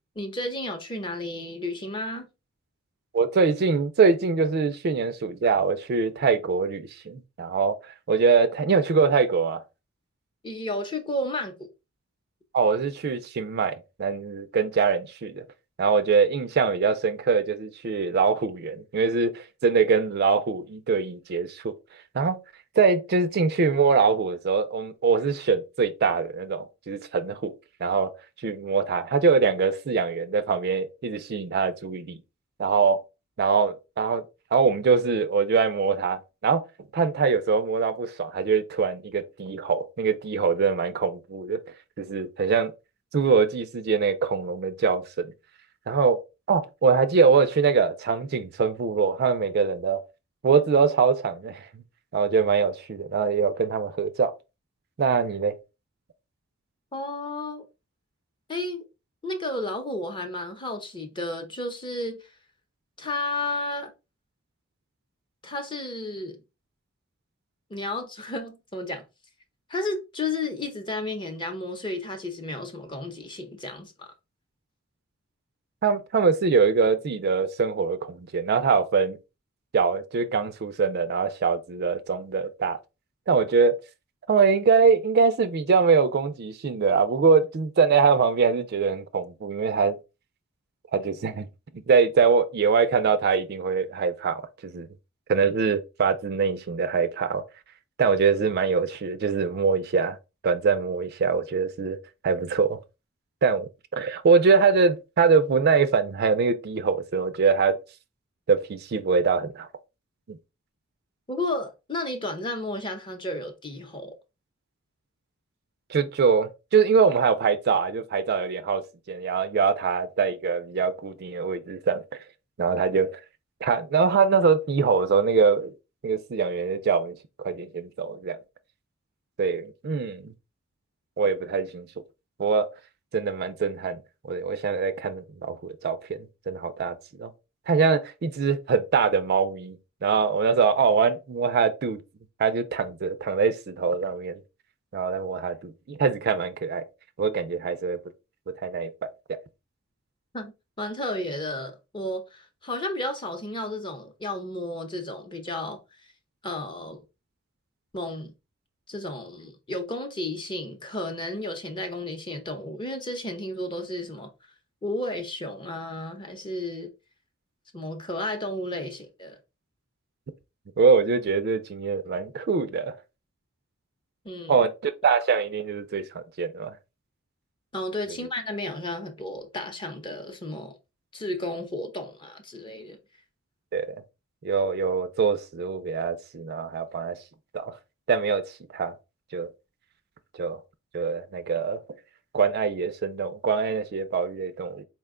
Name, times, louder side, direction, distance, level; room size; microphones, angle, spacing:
voice 1, 0.2-2.3 10.4-11.7 56.9-57.7 58.5-58.8 59.2-62.3 63.0-63.9 65.4-66.4 67.7-69.0 69.7-74.1 111.3-114.1 150.3-155.8 156.4-157.0 157.9-158.3 158.9-164.3 164.8-166.9 167.7-169.4 174.2-174.7 177.7-180.7 181.1-183.0, left 1 dB, 25° left, 0.7 m, -32 dB
voice 2, 3.1-7.8 8.1-9.6 12.5-15.4 15.8-21.7 22.1-22.4 22.8-27.5 27.8-28.1 28.4-32.2 32.6-33.0 33.4-34.2 34.5-36.6 36.9-41.6 42.0-42.7 43.1-45.3 45.9-46.2 46.5-50.0 50.4-51.7 52.1-54.3 55.0-55.5 75.8-79.2 79.7-82.8 83.3-83.8 84.3-90.0 90.9-91.5 91.9-94.9 95.3-97.4 98.0-100.2 100.4-102.0 102.2-102.8 103.4-107.8 108.5-109.7 110.3-110.4 115.9-118.8 119.1-122.0 122.6-123.1 123.6-125.7 126.0-128.4 129.4-130.3 131.2-131.9 132.4-132.7 133.1-134.0 134.3-136.2 136.5-137.3 137.7-139.8 140.0-142.0 142.4-144.4 144.9-146.8 147.2-148.0 148.6-149.4 170.8-173.0 174.5-176.7 183.7-184.0 184.4-187.2 187.5-187.7 188.1-188.4 188.7-188.9 189.3-189.5 190.4-190.6 190.9-191.8 192.3-194.8, right 5 dB, 50° right, 0.4 m, -23 dB
4.3 x 2.2 x 3.5 m
head